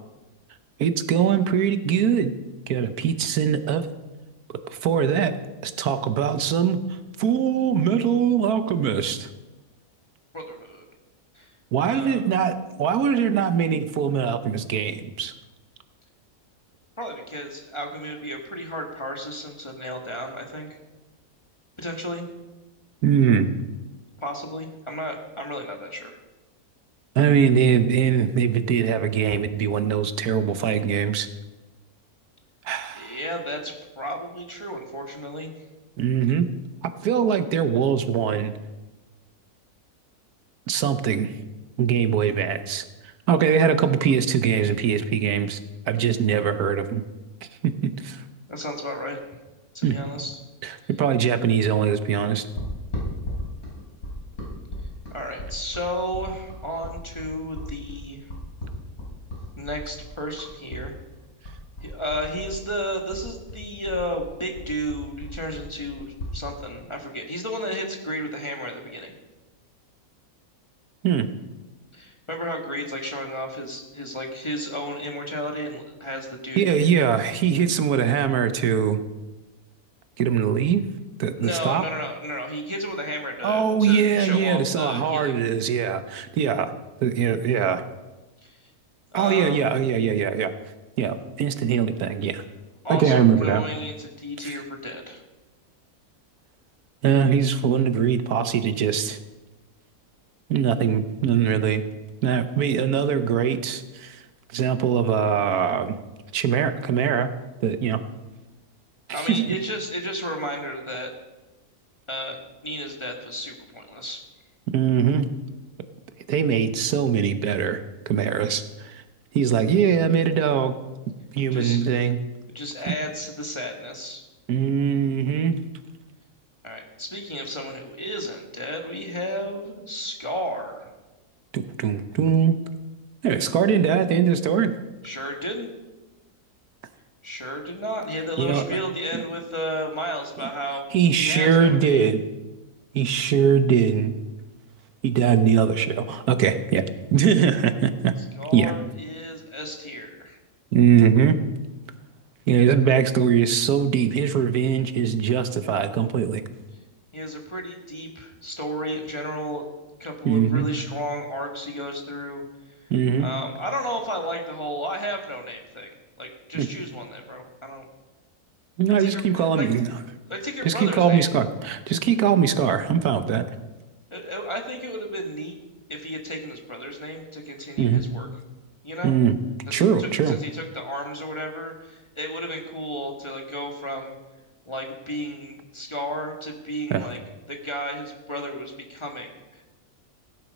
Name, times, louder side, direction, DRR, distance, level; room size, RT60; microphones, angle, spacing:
voice 1, 0.8-2.3 2.7-3.9 4.7-5.3 5.6-6.8 7.2-9.3 11.7-15.3 23.0-23.5 27.2-31.3 32.6-33.1 36.0-36.5 36.8-38.5 40.7-41.3 41.8-42.8 43.3-45.6 45.9-47.0 47.4-48.2 49.8-50.0 50.6-52.5 71.0-71.3 76.6-79.0 80.2-80.8 81.2-81.8 83.4-86.7 87.0-87.8 89.1-90.5 91.0-92.4 92.9-93.6 94.4-94.5 97.0-99.2 100.5-101.8 102.2-104.2 104.5-106.0 106.3-107.3 107.6-108.0 109.1-109.6 114.7-115.3 116.3-117.8 118.1-119.0 119.3-120.7 121.3-122.2 122.9-123.0 124.5-125.6 131.5-132.6 133.2-134.8 138.4-138.6 140.9-142.2 142.9-144.1 145.0-146.8 147.1-148.1 148.5-148.7 150.7-151.4 152.5-156.4 160.2-160.7 162.9-163.3 166.5-166.7 168.8-169.9 170.6-173.5 177.8-178.0 179.0-179.4 179.7-180.4 186.9-187.1, right 8 dB, 85° right, 11 dB, 1.4 m, -21 dB
voice 2, 10.3-10.9 11.3-11.5 11.9-12.2 17.0-20.8 21.8-22.3 24.2-26.2 32.9-35.5 48.5-49.2 49.7-50.4 50.8-50.9 55.1-58.3 59.6-60.9 61.8-69.2 71.9-77.1 81.4-85.3 88.4-88.6 89.1-89.7 92.8-95.2 109.1-111.1 112.1-112.4 112.6-114.2 121.5-121.8 122.5-124.2 126.6-130.9 135.0-135.7 137.2-140.8 141.2-142.1 148.4-150.4 157.1-159.6 160.0-162.4 162.8-162.9 163.2-165.9 166.2-167.9 168.9-169.7 170.3-171.3 174.1-175.5 175.9-178.3 178.8-179.2 179.7-184.2 184.6-187.2 187.5-189.7, equal, 20° left, 3 dB, 1.5 m, -33 dB
sound 1, 52.6-60.9 61.1-62.8 63.1-66.4, equal, 75° left, 5.0 m, -35 dB
16.0 x 10.0 x 5.3 m, 1.1 s
omnidirectional pair, 1.6 m